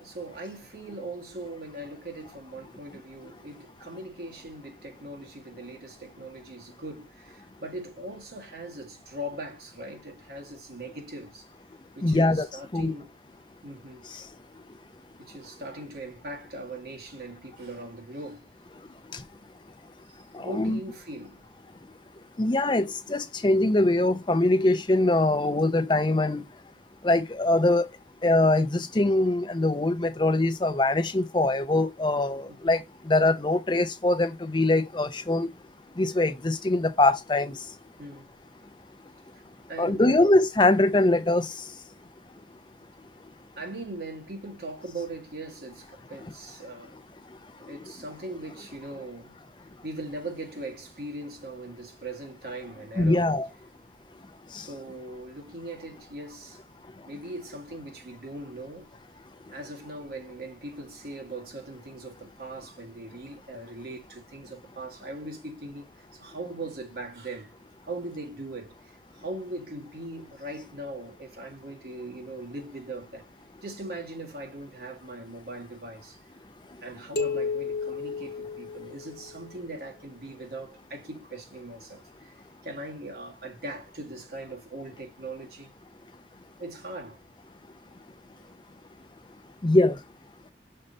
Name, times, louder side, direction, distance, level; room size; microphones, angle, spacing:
voice 1, 0.0-11.5 12.0-13.2 13.6-14.1 15.2-18.5 20.1-21.5 32.5-32.6 38.0-38.3 39.3-39.4 39.7-40.4 43.6-47.0 47.7-49.4 49.8-53.3 54.5-56.6 57.1-58.9 59.5-67.5 67.8-73.3 73.6-76.2 76.8-82.3 82.6-85.7 86.6-87.2, right 2 dB, 60° right, 1.9 m, -40 dB
voice 2, 12.0-12.5 12.7-12.9 14.1-14.2 19.1-19.2 20.3-20.8 22.4-26.4 27.0-27.9 28.2-35.5 36.0-37.5 39.8-41.5 53.0-53.5 54.5-54.6 89.6-90.0, left 2 dB, 25° left, 0.5 m, -23 dB
sound 1, 77.2-79.6, left 5 dB, 60° left, 1.3 m, -32 dB
6.5 x 2.9 x 5.2 m
head